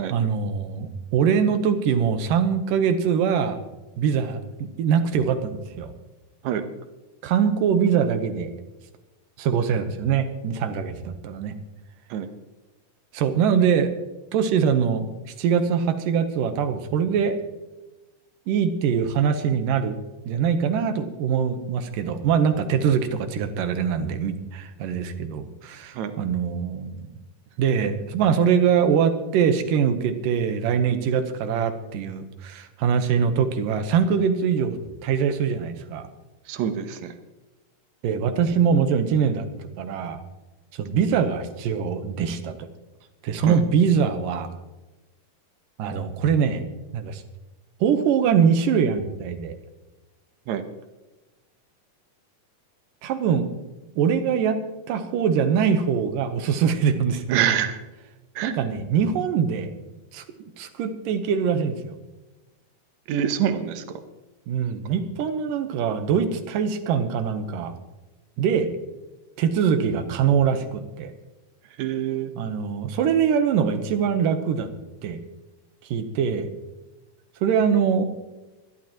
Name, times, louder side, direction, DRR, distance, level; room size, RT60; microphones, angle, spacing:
voice 1, 0.1-3.6 4.0-5.9 7.2-8.5 9.4-11.5 13.1-13.9 14.3-15.1 15.4-17.4 18.5-20.0 20.3-27.1 27.6-36.1 38.0-40.2 40.8-42.6 43.2-44.5 45.8-46.6 46.9-47.2 47.8-49.6 53.0-53.5 54.0-54.6 54.9-57.4 58.4-59.8 60.1-61.9 64.5-67.7 68.4-68.7 69.4-71.1 72.4-74.7 75.0-75.2 75.9-76.5 77.4-78.1, right 7 dB, 85° right, 8 dB, 2.7 m, -23 dB
voice 2, 36.5-37.1 43.4-43.6 50.5-50.6 57.3-57.8 58.4-58.5 63.1-63.8 71.8-72.3, right 9 dB, 65° right, 8 dB, 2.1 m, -25 dB
24.5 x 11.5 x 3.0 m, 1.1 s
omnidirectional pair, 3.8 m